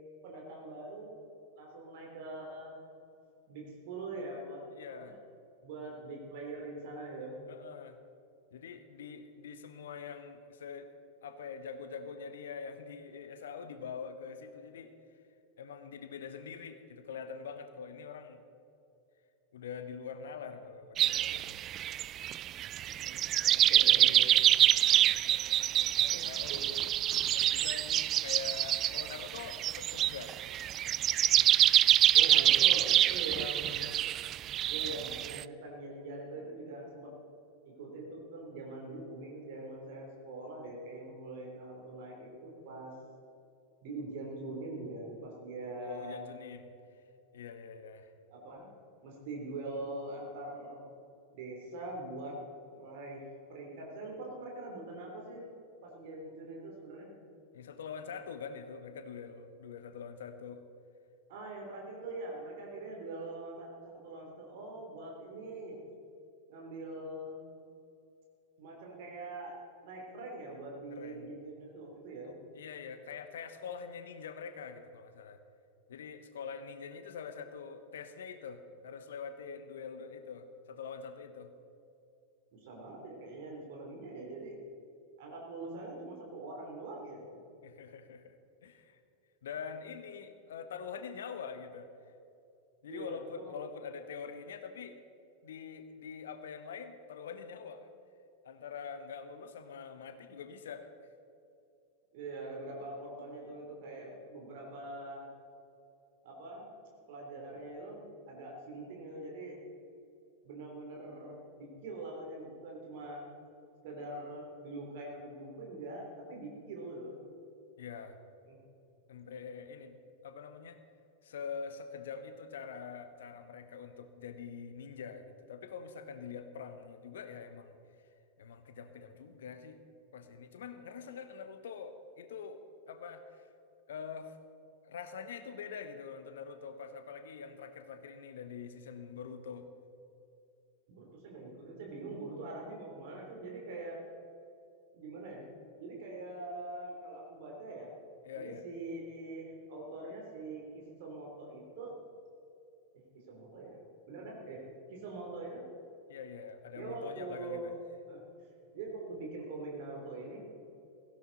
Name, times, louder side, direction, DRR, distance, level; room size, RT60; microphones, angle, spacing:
voice 1, 0.2-1.1 1.6-2.8 3.5-5.1 5.6-7.4 17.4-17.5 22.8-24.3 26.1-26.2 26.5-26.6 32.1-34.0 34.7-37.2 37.6-43.0 43.8-46.2 48.3-48.7 49.0-50.8 51.3-55.5 55.8-57.1 61.3-65.8 66.5-67.4 68.6-69.6 69.8-72.4 82.5-84.6 85.2-87.4 92.9-93.5 102.1-105.3 106.2-106.7 107.1-108.0 108.3-109.6 110.4-113.3 113.8-117.2 118.5-118.6 140.9-144.1 144.9-145.5 145.8-147.9 148.4-152.0 152.9-153.8 154.1-154.6 154.9-155.6 156.7-157.7 158.1-158.2 158.7-160.4, right 2 dB, 50° right, -1 dB, 3.4 m, -43 dB
voice 2, 4.7-5.2 7.5-8.0 8.5-10.9 11.2-14.9 15.6-18.4 19.5-21.6 25.0-25.4 26.0-26.8 27.2-30.3 45.8-46.7 47.3-48.1 57.5-60.6 70.9-71.3 72.2-75.4 75.9-81.5 87.6-88.3 88.6-89.0 89.4-91.9 92.8-95.0 95.4-97.9 98.4-100.9 117.8-118.2 119.1-120.0 120.2-120.8 121.2-127.7 128.4-129.8 130.1-132.6 132.9-133.5 133.9-134.3 134.8-139.7 148.2-148.6 156.1-157.6, left 6 dB, 60° left, 10 dB, 1.1 m, -44 dB
sound 1, 21.0-35.4, right 12 dB, 30° right, 0.3 m, -26 dB
17.0 x 16.5 x 4.1 m, 2.7 s
figure-of-eight pair, 90°, 0 cm